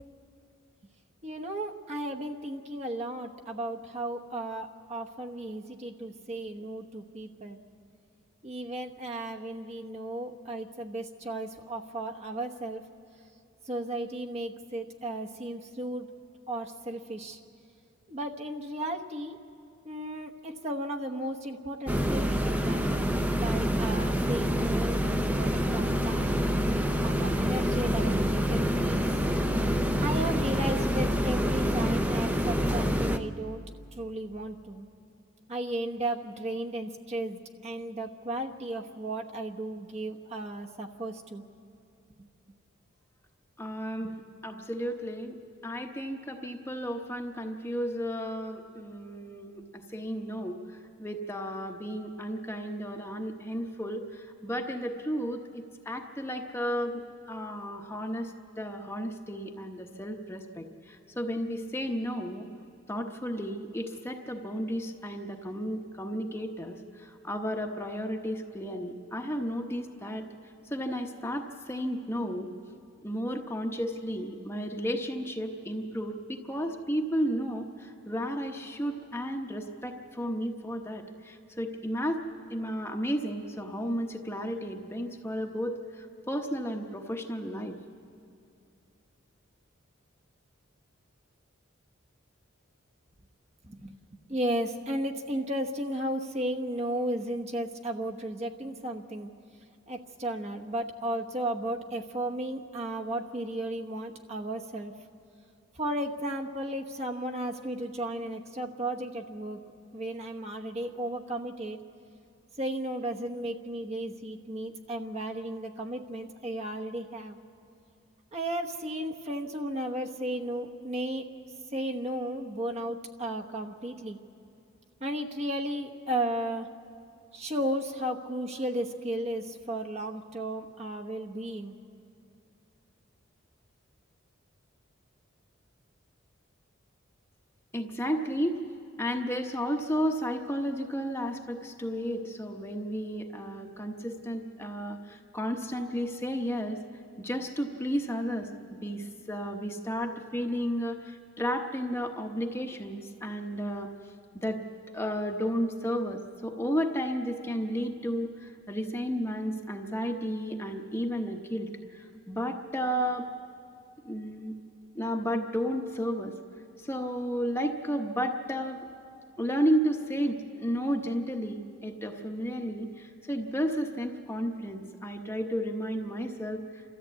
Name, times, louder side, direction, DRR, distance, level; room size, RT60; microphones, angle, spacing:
voice 1, 1.2-7.6 8.4-12.8 13.7-16.1 16.5-17.4 18.1-19.4 19.8-26.4 27.0-29.1 30.0-33.6 34.0-34.9 35.5-41.4 44.0-44.1 93.6-94.0 94.3-99.3 99.9-104.9 105.8-109.6 109.9-111.8 112.6-117.4 118.3-121.3 121.7-124.2 125.0-126.7 127.3-131.8, right 1 dB, 35° right, 2 dB, 1.1 m, -34 dB
sound 1, 21.9-33.2, equal, 10° right, 0.6 m, -27 dB
voice 2, 43.6-44.1 44.4-45.4 45.6-50.6 51.0-62.5 62.9-70.3 70.7-72.5 73.0-82.2 82.5-87.8 137.7-138.6 139.0-146.8 147.2-153.9 154.3-154.6 154.9-163.3 164.0-164.5 164.9-166.4 166.8-168.9 169.4-176.6, equal, 10° left, 3 dB, 0.9 m, -33 dB
29.5 x 13.5 x 8.2 m, 2.5 s
head